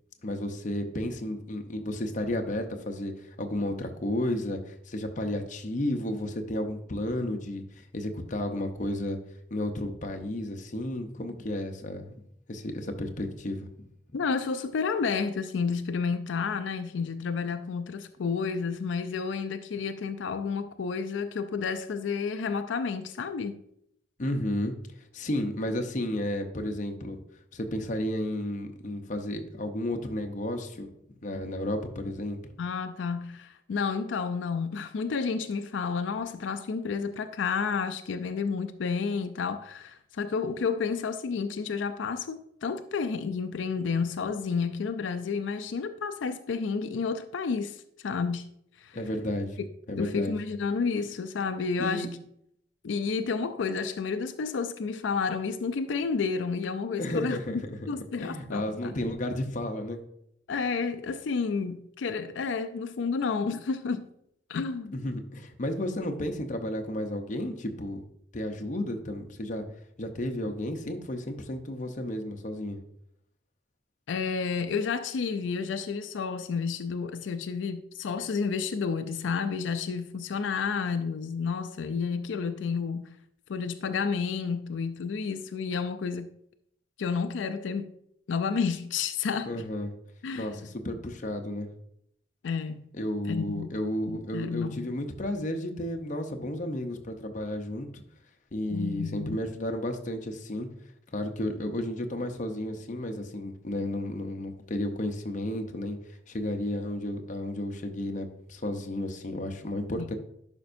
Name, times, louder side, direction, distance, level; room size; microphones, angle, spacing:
voice 1, 0.2-7.7 7.9-9.2 9.5-12.2 12.5-14.2 24.2-24.7 25.1-27.2 27.5-30.9 31.2-32.4 48.9-49.6 49.9-50.3 51.8-52.1 57.0-57.6 58.2-60.0 64.9-68.0 68.3-69.6 70.0-72.8 89.5-89.9 90.4-91.7 92.9-98.0 98.5-100.7 101.1-106.0 106.3-110.2, left 1 dB, 45° left, 0.7 m, -32 dB
voice 2, 14.1-23.6 32.6-48.5 48.8-49.0 49.9-52.1 52.8-57.4 57.9-59.0 60.5-64.1 64.5-64.9 74.1-83.1 83.5-86.3 87.0-87.9 88.3-89.5 90.2-90.7 92.4-92.9 93.3-93.7 94.1-94.9 98.7-99.4 110.0-110.1, left 5 dB, 90° left, 0.4 m, -31 dB
11.0 x 5.2 x 2.6 m
head